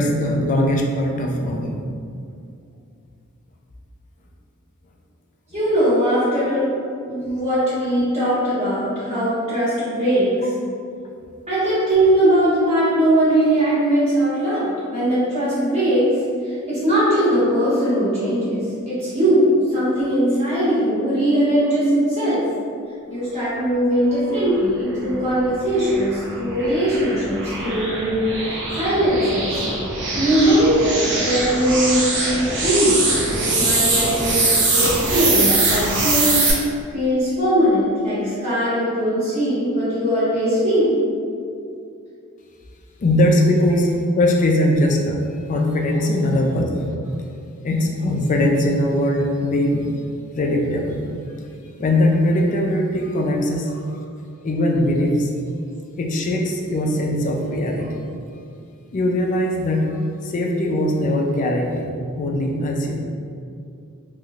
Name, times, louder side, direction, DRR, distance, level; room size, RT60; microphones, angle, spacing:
voice 1, 0.0-1.7 24.1-24.2 43.0-43.9 44.2-45.2 45.5-46.9 47.6-49.9 50.4-51.1 51.8-53.7 54.4-55.3 56.0-58.0 58.9-59.9 60.2-63.0, left 1 dB, 35° left, 0 dB, 0.3 m, -20 dB
voice 2, 5.5-6.7 7.1-10.5 11.5-22.4 23.1-28.4 28.8-29.7 30.1-36.4 36.9-41.0, right 1 dB, 30° right, -11 dB, 1.3 m, -20 dB
sound 1, 25.0-36.5, right 2 dB, 55° right, 0.6 m, -22 dB
3.1 x 3.0 x 2.4 m, 2.4 s
head